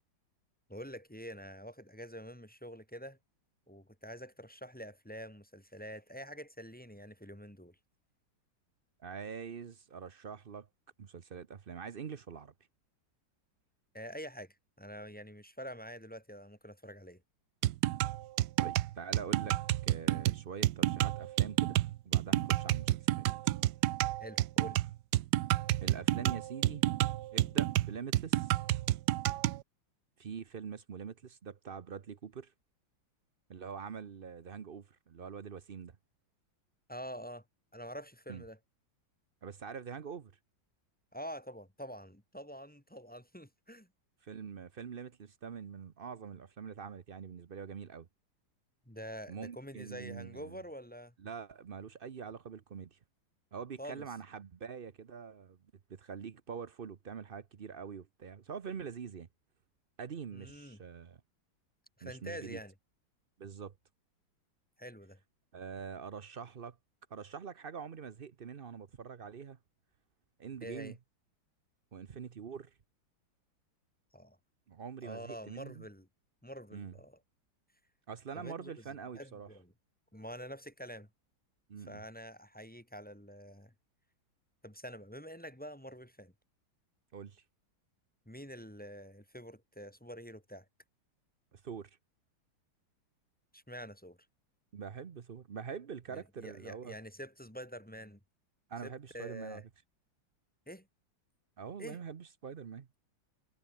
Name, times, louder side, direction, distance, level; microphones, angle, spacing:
voice 1, 0.7-3.2 3.7-7.8 13.9-17.2 24.2-24.8 36.9-37.4 37.7-38.6 41.1-43.9 48.9-51.1 53.8-54.1 60.3-60.8 62.0-62.7 64.8-65.2 70.6-70.9 74.1-74.4 75.0-76.1 76.4-77.2 78.3-79.7 80.1-81.1 81.8-83.7 84.6-86.3 88.3-90.7 93.5-94.2 96.1-98.2 98.8-99.6 100.7-100.9 101.8-102.0, equal, 5° left, 2.5 m, -46 dB
voice 2, 9.0-10.7 11.0-12.5 18.6-19.6 19.8-21.8 22.0-23.2 25.8-26.9 27.3-28.6 30.2-32.5 33.5-36.0 38.3-38.4 39.4-40.3 44.2-48.1 49.3-50.6 51.2-53.0 53.5-55.6 55.9-59.3 60.0-61.2 62.0-62.6 63.4-63.7 65.5-66.8 67.1-69.6 70.4-71.0 71.9-72.7 74.7-75.9 76.7-76.9 78.1-79.5 81.7-82.0 87.1-87.4 91.5-91.9 94.7-96.9 98.7-99.6 101.6-102.9, right 6 dB, 50° right, 0.6 m, -44 dB
sound 1, 17.6-29.6, right 15 dB, 70° right, 1.1 m, -30 dB
omnidirectional pair, 2.1 m